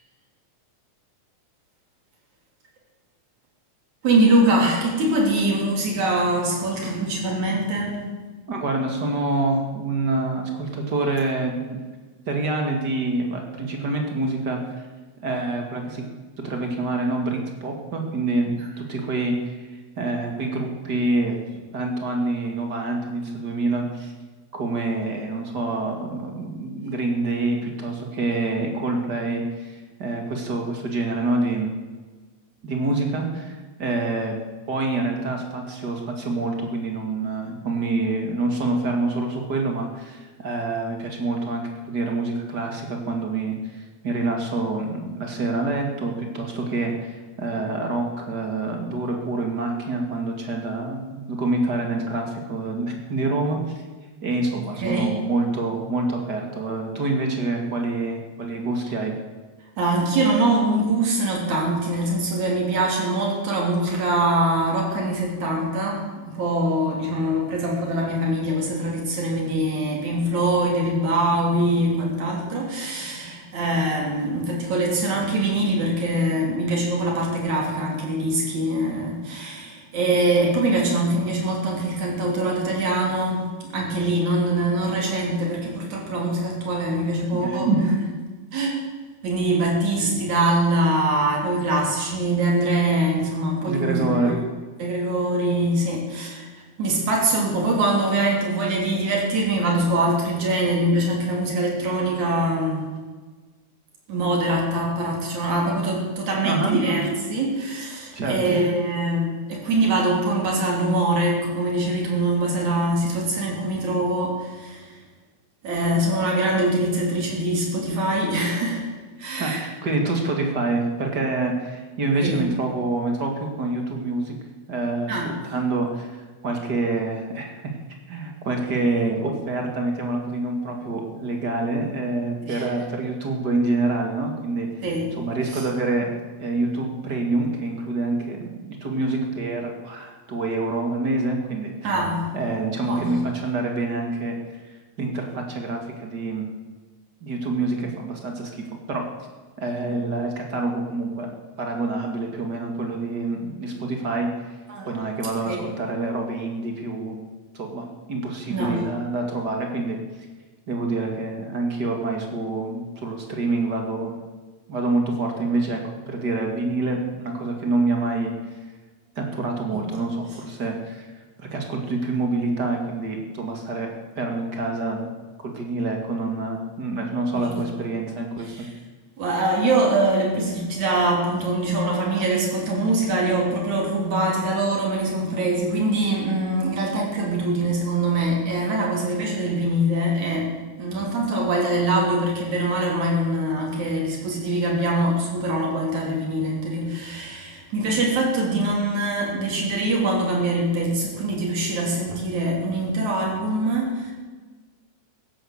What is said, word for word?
Quindi Luca, che tipo di musica ascolti principalmente? Ma guarda, sono un ascoltatore seriale di beh, principalmente musica, eh, quella che si potrebbe chiamare no, Britpop, quindi tutti quei, eh, quei gruppi, tanto anni novanta, inizio duemila, come, non so, Green Day piuttosto che Coldplay, eh, questo, questo genere no, di, di musica. Eh, poi in realtà spazio, spazio molto, quindi non, non mi- non sono fermo solo su quello, ma eh, mi piace molto anche dire musica classica quando mi, mi rilasso mh, la sera a letto, piuttosto che eh, rock eh, duro e puro in macchina quando c'è da sgomitare nel traffico di Roma. E insomma, Ok. sono molto, molto aperto. Eh, Tu invece quali, quali gusti hai? Allora, anch'io non ho un gusto, ne ho tanti, nel senso che mi piace molto la musica rock anni settanta, un po', diciamo, l'ho presa un po' dalla mia famiglia questa tradizione, quindi Pink Floyd, David Bowie e quant'altro. Eh, infatti colleziono anche i vinili perché mi piace proprio la parte grafica anche dei dischi. eh. E poi mi piacciono anche- mi piace molto anche il cantautorato italiano, anche lì non, non recente perché purtroppo la musica attuale mi piace poco. Quindi Battisti, Dalla, proprio classici, De André, insomma un po' De di Gregori. musica, De Gregori, sì. Mi spazio un po', poi quando ovviamente ho voglia di divertirmi vado su altri generi, mi piace anche la musica elettronica, Moderat, Apparat, cioè ah, proprio to- totalmente Ah, diversi. certo. E, e quindi vado un po' in base all'umore, ecco, come dicevi tu, no? In base alla situazione in cui mi trovo. Eh, sono una grande utilizzatrice di Spotify. Ah, quindi tu Spotify, perché io invece mi Sì. trovo, mi trovo più con YouTube Music, eh, Ah, sfruttando qualche, qualche offerta, mettiamola così, non proprio legale, eh, per, per YouTube in generale, no? Quindi insomma sì. riesco ad avere eh, YouTube Premium che include anche YouTube Music per bah, due euro al mese, quindi Ah, eh, diciamo che mi wow. faccio andare bene anche l'interfaccia grafica di, di YouTube Music che fa abbastanza schifo, però eh, il, il catalogo comunque è paragonabile più o meno a quello di, di Spotify, poi non è che vado ad E- ascoltare le robe indie più, insomma, impossibili da, no. da trovare, quindi devo dire che anch'io ormai su- sullo streaming vado, vado molto forte, invece ecco, per dire il vinile, è una cosa che non mi ha mai catturato molto, non so, forse perché ascolto di più in mobilità e quindi insomma stare fermo in casa col vinile, ecco, non, non so la tua esperienza in questo. Guarda, io eh, li ho presi tutti da appunto diciamo, una famiglia che ascolta musica, li ho proprio rubati da loro, me li sono presi, quindi mm, in realtà è più abitudine secondo me. E a me la cosa che piace del vinile è non tanto la qualità dell'audio, perché bene o male ormai con anche i dispositivi che abbiamo superano la qualità del vinile in teoria. Mi piace il fatto di non decidere io quando cambiare il pezzo, quindi di riuscire a sentire un intero album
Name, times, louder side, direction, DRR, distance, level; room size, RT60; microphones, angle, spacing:
voice 1, 4.0-8.0 54.8-55.1 59.8-88.1 88.5-88.8 89.2-94.3 94.8-96.5 96.8-102.9 104.1-115.0 115.6-118.9 119.2-119.6 122.2-122.4 125.1-125.3 132.5-132.6 134.8-135.1 135.5-135.6 141.8-142.2 142.8-143.2 154.7-154.9 155.5-155.6 158.5-158.8 169.7-169.8 177.3-177.7 178.5-178.7 179.2-190.5 190.8-204.1, right 1 dB, 75° right, -1 dB, 4.7 m, -23 dB
voice 2, 8.5-11.8 12.3-14.9 15.2-16.0 16.4-19.6 20.0-21.4 21.7-24.1 24.5-31.7 32.6-34.4 34.7-53.8 54.2-59.1 87.3-87.6 93.7-94.3 106.4-106.8 108.1-108.4 119.3-124.3 124.7-127.6 128.1-134.8 135.1-136.1 136.4-141.9 142.3-144.4 145.0-146.5 147.2-149.0 149.6-151.3 151.6-154.5 154.9-157.2 157.5-157.8 158.1-160.0 160.7-164.2 164.7-165.8 166.1-168.3 169.2-171.1 171.4-175.1 175.4-178.7, right 2 dB, 35° right, 2 dB, 2.5 m, -26 dB
15.5 x 11.5 x 7.3 m, 1.3 s
omnidirectional pair, 3.4 m